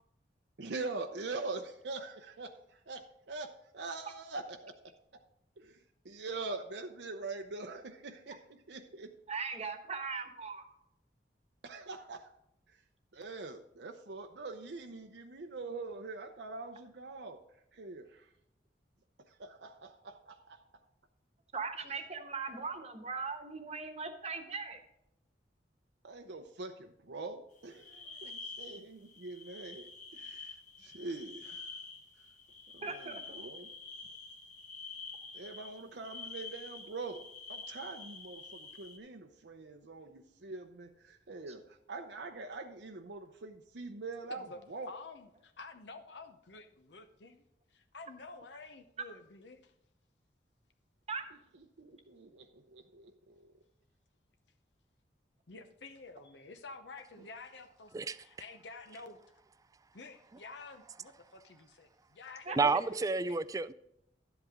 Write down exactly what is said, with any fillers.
Yeah, yeah. Yeah, that's it right there. I ain't got time Damn, that fucked up. You ain't even give me no hug. Hey, I thought I was a dog. Hey. Try to make him my brother, bro. He ain't let's take that. I ain't no fucking bro. Get mad. Shit. Man, bro. Everybody want to call me that damn bro. I'm tired of you motherfuckers putting me in the friend zone. You feel me? Hell, I, I, get, I get any motherfucking female I want. Um, I know I'm good looking. I know I ain't ugly. You feel me? It's all right because y'all ain't got no good. Y'all, what the fuck did you say? Y'all ain't Now I'm gonna tell you what killed.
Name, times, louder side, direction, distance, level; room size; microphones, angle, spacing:
voice 1, 0.6-4.9 5.6-9.1 11.6-12.3 12.7-12.8 13.1-17.4 17.7-18.3 19.3-20.6 26.0-31.8 32.7-33.7 35.3-44.9 51.8-53.5 57.2-57.3 62.6-62.8, right 3 dB, 70° right, 0.7 m, -44 dB
voice 2, 9.3-10.7 21.5-24.8 32.8-33.4 51.1-51.2 62.4-62.6, right 4 dB, 40° right, 1.2 m, -39 dB
sound 1, 27.6-39.0, left 4 dB, 45° left, 1.4 m, -48 dB
voice 3, 44.3-44.6 44.9-49.7 55.5-59.2 59.9-62.6 63.3-63.4, left 3 dB, 70° left, 0.8 m, -50 dB
voice 4, 62.6-63.7, right 4 dB, 20° right, 0.3 m, -30 dB
11.5 x 8.0 x 3.6 m
head